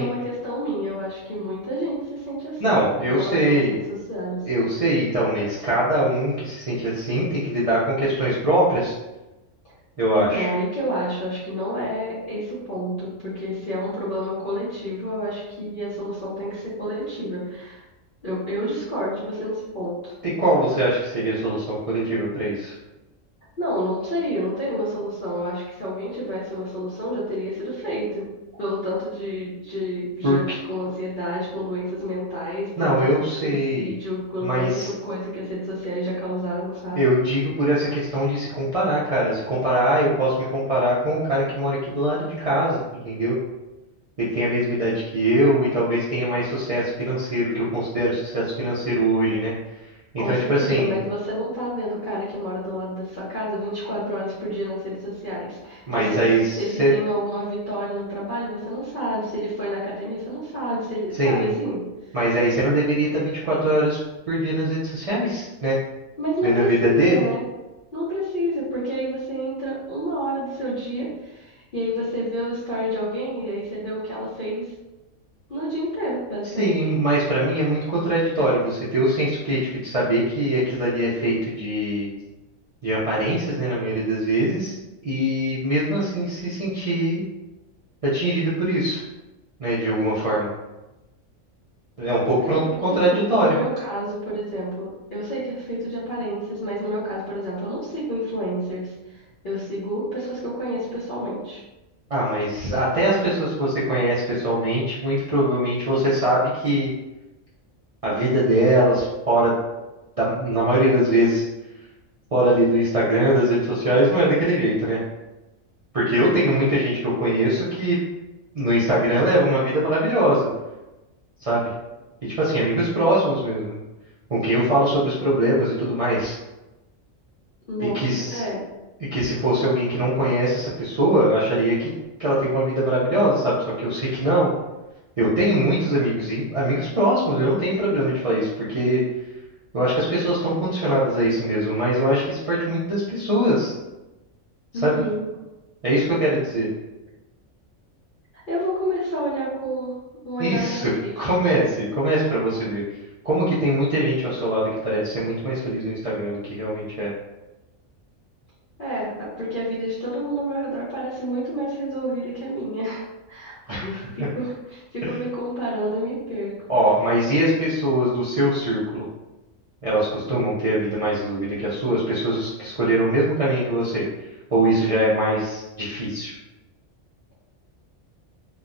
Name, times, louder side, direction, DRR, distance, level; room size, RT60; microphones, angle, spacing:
voice 1, 0.0-2.8 3.1-4.4 10.1-17.8 18.2-20.1 23.6-28.3 28.6-37.0 50.2-61.9 66.2-67.4 67.9-74.7 75.5-76.8 92.4-92.6 92.9-101.6 127.7-128.0 128.3-128.6 144.7-145.2 148.5-149.9 150.2-151.5 158.8-166.5, equal, 50° left, -10 dB, 0.8 m, -29 dB
voice 2, 2.6-3.8 4.5-8.9 10.0-10.5 20.2-22.8 30.2-30.4 32.8-33.9 34.4-34.9 37.0-43.4 44.2-49.5 50.1-51.0 55.9-56.9 61.2-61.5 62.1-64.0 64.3-65.8 66.4-67.3 76.6-82.1 82.8-84.8 85.0-87.2 88.0-89.0 89.6-90.5 92.0-93.6 102.1-106.9 108.0-109.6 110.2-111.4 112.3-115.0 115.9-118.0 118.5-120.5 121.4-121.7 122.2-123.8 124.3-126.4 127.8-128.4 129.0-131.9 132.2-134.5 135.2-139.0 139.7-143.7 144.8-145.0 145.8-146.7 150.4-150.9 151.2-152.8 153.2-157.1 163.7-164.3 165.0-165.2 166.7-169.0 169.8-174.0 174.5-176.3, right 1 dB, 60° right, -9 dB, 0.3 m, -22 dB
3.1 x 2.1 x 2.5 m, 1.0 s
omnidirectional pair, 1.4 m